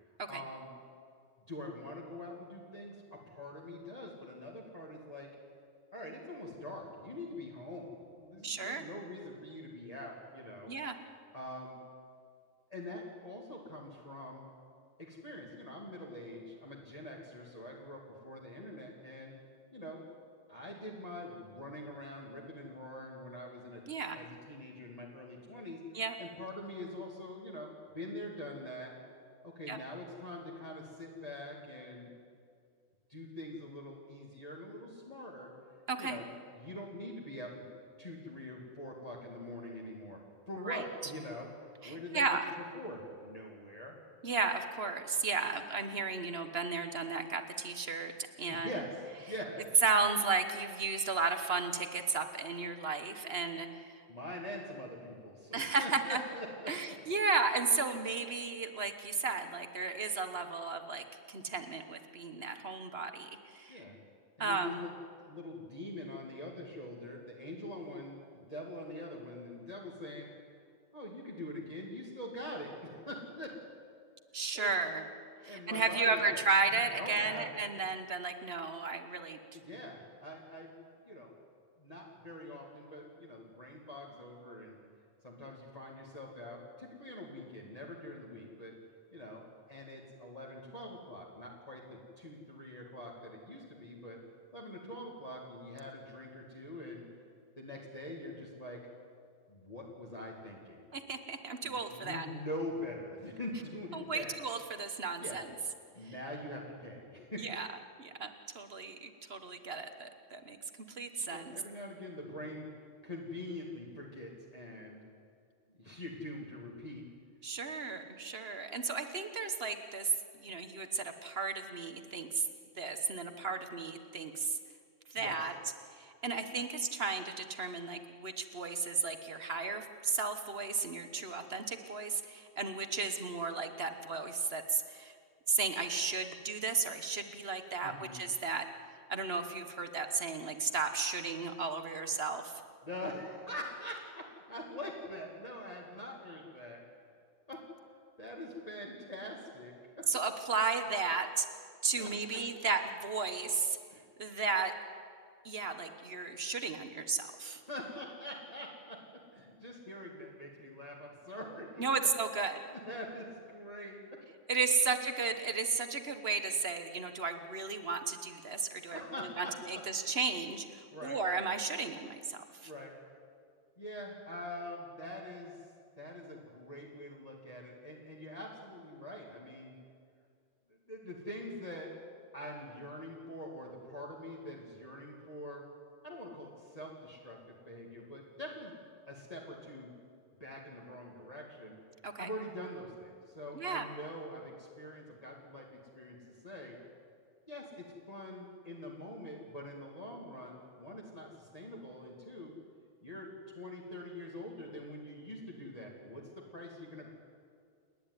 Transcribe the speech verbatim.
Okay. Um, do I wanna go out and do things? A part of me does, but another part is like, "Alright, it's almost dark. You need to be home. This there's Sure. no reason for you to be out," you know? Yeah. Um, and that also comes from experience. You know, I'm middle-aged, I'm a Gen Xer, so I grew up before the internet, and, you know, I did my running around, ripping and roaring when I was in a Yeah. as a teenager in my early twenties, Yep. and part of me is also, you know, been there, done that. Okay, Yep. now it's time to kinda sit back and do things a little easier and a little smarter. You Okay. know, you don't need to be up two, three, or four o'clock in the morning anymore. For what? Right. You know? Where did they get Yeah. you before? Nowhere. Yeah, of course. Yeah, I'm hearing, you know, been there, done that, got the T-shirt, and Yes, yes. it sounds like you've used a lot of fun tickets up in your life, and Mine and some other people's. Yeah, and so maybe, like you said, like, there is a level of, like, contentment with being that homebody. Yeah, and then there's a Um little demon on the other shoulder, the angel on one, devil on the other one, and the devil saying, "Oh, you could do it again. You still got it." Sure. And And my have you body's ever like, tried it "No, I again haven't." and then been like, "No, I really d" Yeah, I I you know, not very often, but, you know, the brain fog's over, and sometimes you find yourself out, typically on a weekend, never during the week, but, you know, and it's eleven, twelve o'clock, not quite the two, three o'clock that it used to be, but eleven to twelve o'clock, and you had a drink or two, and the next day, you're just like, "What was I thinking?" I'm too old for You that. know better than I'm doing way too that. old for this Yeah. nonsense. Now you have to pay. Yeah, yeah, totally totally get it. That that makes complete So, sense. every now and again, the brain conveniently forgets, and you're doomed to repeat. Sure, sure, and so I think there's, like, this you know, you had said a part of me thinks this, and then a part of me thinks Yes. that, and I think it's trying to determine, like, which voice is, like, your higher self voice and your true authentic voice, and which is more like that voice that's saying, "I should do this," or, "I should be like that," which Mhm. is that I don't know if you've heard that saying, like, "Stop shoulding all over yourself." No. I like that. No, I have not heard that. That is fantastic. So apply that to maybe that voice that yeah, like, you're shoulding on yourself. Just hearing that makes me laugh, I'm sorry. No, it's so good. That is great. It is such a good it is such a good way to say, you know, "Do I really want to do this, or do I really want to make this change, Right. or am I shoulding on myself?" Right. Yeah, um, that is that is a great way to look at it, and and you're absolutely right. I mean, the the the things that I'm yearning for, or the part of me that is yearning for, I don't wanna call it self-destructive behavior, but definitely a step or two back in the wrong direction, I've Okay. already done those things. So, I Yeah. know I've experienced I've got the life experience to say, "Yes, it's fun in the moment, but in the long run, one, it's not sustainable, and two, you're twenty, thirty years older than when you used to do that. What's the price you're gonna"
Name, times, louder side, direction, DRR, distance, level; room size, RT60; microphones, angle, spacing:
voice 1, 0.3-0.7 1.5-5.3 5.9-10.7 11.3-11.8 12.7-14.4 15.0-19.3 19.7-20.0 20.5-23.8 24.1-25.8 26.2-28.9 29.4-32.1 33.1-35.5 36.0-36.3 36.5-37.6 38.0-40.2 40.5-41.5 41.8-42.2 42.7-43.9 48.5-48.9 49.3-49.7 53.1-53.2 54.1-56.7 63.7-64.0 64.4-64.9 65.2-70.3 70.9-73.5 74.5-74.7 75.5-76.4 76.7-77.6 79.5-80.7 81.0-81.3 81.8-84.7 85.2-88.8 89.1-94.2 94.5-97.1 97.6-98.8 99.5-100.9 101.6-104.3 105.2-105.4 105.9-107.4 111.3-112.7 113.0-115.0 115.8-117.1 125.2-125.4 137.8-138.2 142.8-146.8 147.5-147.7 148.2-150.1 151.9-152.4 153.9-154.0 157.7-162.1 162.7-164.2 168.9-169.8 170.9-171.2 172.6-173.0 173.8-175.6 176.0-179.7 180.7-181.9 182.3-185.6 186.0-188.7 189.1-189.9 190.4-191.8 192.2-196.2 196.4-196.7 197.5-202.5 203.0-207.1, left 1 dB, 30° left, -3 dB, 2.4 m, -44 dB
voice 2, 8.4-8.8 10.7-11.0 23.9-24.2 25.9-26.2 29.7-29.8 35.9-36.2 40.6-40.8 41.8-42.4 44.2-48.1 48.4-48.7 49.8-53.9 55.5-56.2 56.7-63.8 64.4-64.9 74.3-75.0 75.4-79.4 100.9-102.3 103.9-105.5 107.4-107.7 108.0-108.3 108.5-110.6 110.9-111.5 117.4-120.1 120.4-122.5 122.8-124.6 125.1-125.5 126.0-135.1 135.5-138.6 139.1-142.6 150.1-151.4 151.8-153.8 154.2-154.7 155.4-157.6 161.8-162.6 164.5-172.7 192.0-192.3 193.5-193.9, right 4 dB, 50° right, 8 dB, 1.5 m, -34 dB
29.0 x 10.0 x 9.7 m, 2.2 s
omnidirectional pair, 1.3 m